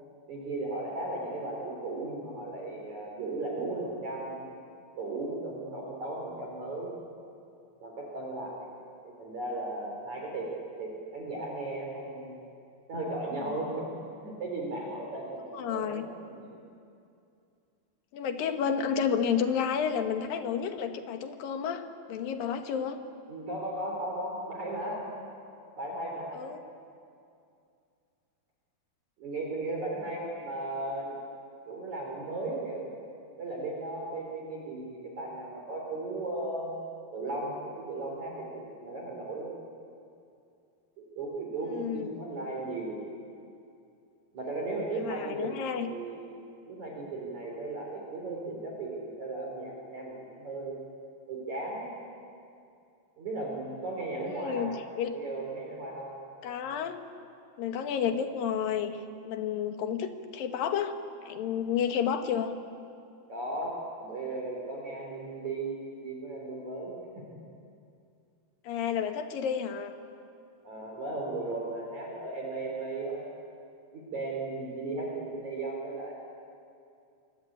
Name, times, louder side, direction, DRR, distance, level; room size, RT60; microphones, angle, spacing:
voice 1, 0.3-4.5 5.0-6.9 7.8-8.7 9.0-10.5 10.8-12.3 12.9-13.9 14.2-16.6 23.3-25.0 25.8-26.4 29.2-31.2 31.7-32.9 33.4-36.7 37.1-39.5 41.0-43.1 44.3-46.3 46.7-50.8 51.3-51.9 53.2-54.7 55.1-56.1 56.6-56.7 63.3-67.2 70.6-73.3 73.9-76.1, right 2 dB, 45° right, -1 dB, 4.9 m, -36 dB
voice 2, 15.5-16.1 18.1-23.0 26.3-26.6 41.6-42.2 45.0-45.9 54.1-55.2 56.4-57.0 57.6-60.9 61.2-62.6 68.6-69.9, left 7 dB, 65° left, 7 dB, 2.9 m, -31 dB
28.0 x 24.0 x 8.9 m, 2.5 s
omnidirectional pair, 4.9 m